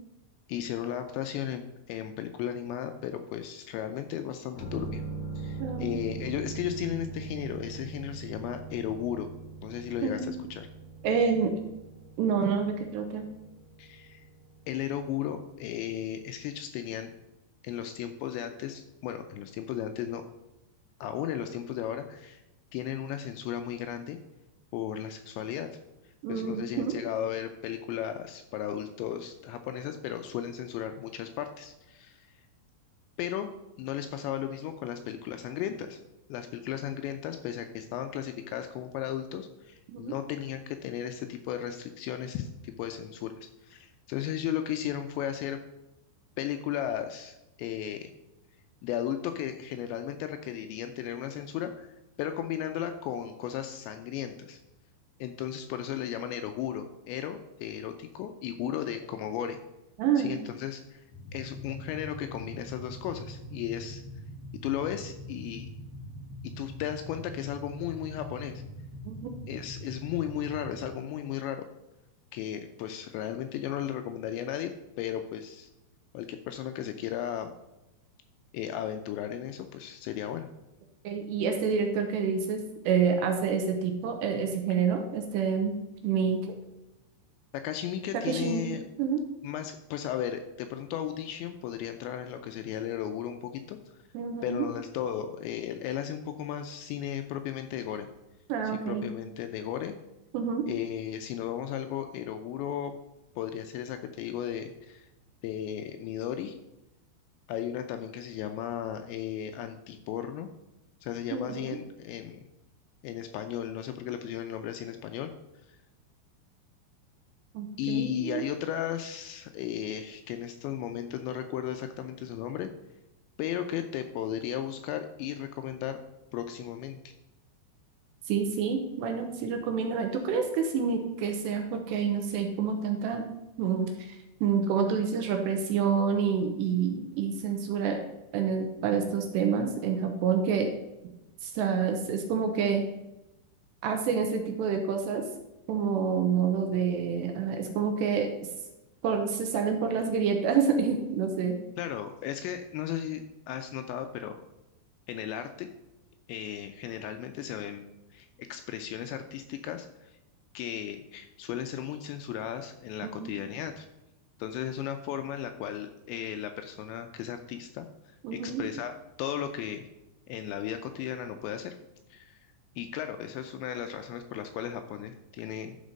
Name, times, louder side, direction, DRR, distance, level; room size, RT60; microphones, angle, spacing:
voice 1, 0.5-5.0 5.4-9.3 9.6-10.7 13.8-14.2 14.7-17.1 17.6-20.2 21.0-22.4 22.7-24.2 24.7-25.7 26.3-32.3 33.2-36.0 36.3-45.6 46.4-48.1 48.8-51.9 52.2-54.6 55.2-59.6 60.2-61.0 61.3-64.0 64.6-65.7 66.6-68.6 69.5-71.7 72.3-74.7 75.0-75.7 76.1-77.5 78.5-80.5 87.5-88.8 89.4-93.8 94.4-98.1 98.9-100.0 100.7-102.9 103.4-105.1 105.4-106.5 107.5-110.5 111.0-112.5 113.0-115.3 117.8-122.7 123.4-126.0 126.3-127.1 151.8-154.4 155.1-155.7 156.3-157.8 158.1-160.1 160.5-163.9 164.4-167.9 168.3-169.9 170.3-171.8 172.1-172.4 172.8-175.8, left 10 dB, 85° left, 7 dB, 2.6 m, -35 dB
sound 1, 4.5-16.1 16.4-16.5, right 4 dB, 45° left, 3.0 m, -41 dB
voice 2, 5.6-6.0 10.0-10.3 11.0-11.5 12.2-13.3 26.2-27.0 39.9-40.1 60.0-60.4 69.1-69.3 81.0-82.6 82.9-85.8 86.0-86.5 88.1-88.6 89.0-89.2 94.1-94.7 98.5-99.1 100.3-100.6 111.3-111.7 117.5-118.5 128.3-133.3 133.6-138.0 138.3-140.7 141.4-142.8 143.8-145.3 145.7-148.3 149.0-151.6 163.0-163.4 168.2-168.7, right 6 dB, 80° right, 4 dB, 2.8 m, -28 dB
sound 2, 61.1-70.9, equal, 65° left, 3.6 m, -43 dB
11.5 x 4.3 x 5.2 m, 0.94 s
omnidirectional pair, 5.5 m